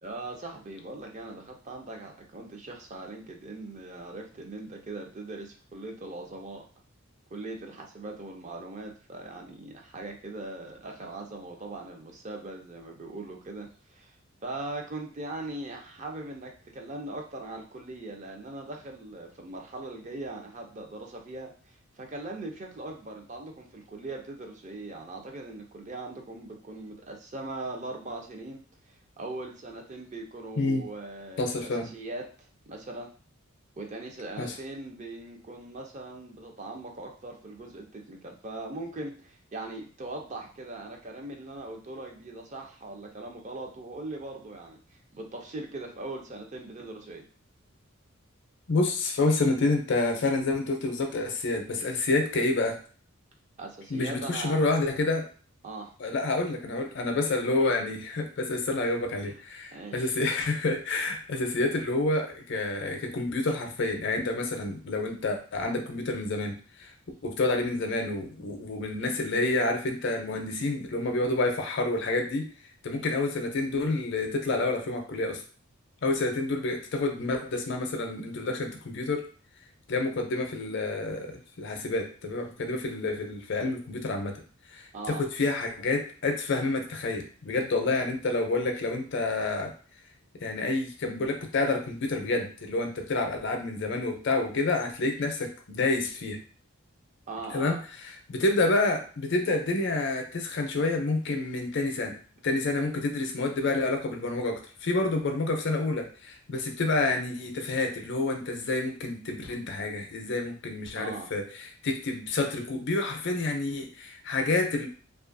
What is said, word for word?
يا صاحبي بقول لك انا دخلت عندك على الاكونت الشخصي على لينكد ان، عرفت ان انت كده بتدرس في كلية العظماء، كلية الحاسبات والمعلومات. فيعني حاجة كده اخر عظمة، وطبعا المستقبل زي ما بيقولوا كده. فكنت يعني حابب انك تكلمني اكتر عن الكلية، لان انا داخل في المرحلة الجاية يعني هبدأ دراسة فيها. فكلمني بشكل اكبر، انت عندكم في الكلية بتدرسوا ايه؟ يعني اعتقد ان الكلية عندكم بتكون متقسمة لاربع سنين. اول سنتين امم بيكونوا حصل آه، فعلا. اساسيات مثلا، وتاني ماشي. سنتين بنكون مثلا بتتعمق اكتر في الجزء التكنيكال. فممكن يعني توضح كده انا كلامي اللي انا قلته لك دي ده صح ولا كلام غلط، وقول لي برضه يعني بالتفصيل كده في اول سنتين بتدرس ايه. بص، في اول سنتين انت فعلا زي ما انت قلت بالظبط اساسيات، بس اساسيات كايه بقى؟ مش اساسيات بتخش انا. مره واحده كده. اه. لا، هقول لك، انا هقول انا بسال اللي هو يعني بسال السؤال اللي هجاوبك عليه. ماشي. اساسيات اساسيات اللي هو ك... ككمبيوتر حرفيا. يعني انت مثلا لو انت عندك كمبيوتر من زمان وبتقعد عليه من زمان و... و- ومن الناس اللي هي عارف انت المهندسين اللي هم بيقعدوا بقى يفحروا والحاجات دي، انت ممكن اول سنتين دول تطلع الاول على فيهم على الكليه اصلا. اول سنتين دول بتاخد ماده اسمها مثلا انتروداكشن تو كمبيوتر، تلاقي مقدمه في ال- في الحاسبات، تمام، مقدمه في ال- في ال- في علم الكمبيوتر عامه. تاخد اه. فيها حاجات اتفه مما تتخيل بجد والله. يعني انت لو بقول لك، لو انت يعني اي كان بقول لك كنت قاعد على الكمبيوتر بجد اللي هو انت بتلعب العاب من زمان وبتاع وكده، هتلاقيك نفسك دايس فيها. اه. تمام. اه. بتبدا بقى بتبدا الدنيا تسخن شويه، ممكن من تاني سنه تاني سنه ممكن تدرس مواد بقى لها علاقه بالبرمجه اكتر. في برضه البرمجه في سنه اولى، بس بتبقى يعني تفاهات، اللي هو انت ازاي ممكن تبرنت حاجه، ازاي ممكن مش عارف اه. آه، تكتب سطر كود، بيبقى حرفيا يعني حاجات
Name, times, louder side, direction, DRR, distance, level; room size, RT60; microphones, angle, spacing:
voice 1, 0.0-6.6 7.3-14.1 14.4-28.6 29.2-32.3 32.7-33.1 33.8-44.8 45.1-47.2 53.6-54.6 55.6-55.9 59.2-59.4 59.7-60.2 84.9-85.3 97.3-97.8 111.0-111.3, right 2 dB, 35° right, 2 dB, 0.5 m, -40 dB
voice 2, 31.4-31.9 34.4-34.5 48.7-52.8 53.9-55.3 56.0-66.9 67.2-72.5 72.8-75.4 76.0-79.2 79.9-84.4 84.7-89.7 90.4-96.4 97.5-102.1 102.4-114.9, left 2 dB, 60° left, 4 dB, 0.5 m, -28 dB
2.6 x 2.4 x 2.6 m, 0.41 s
head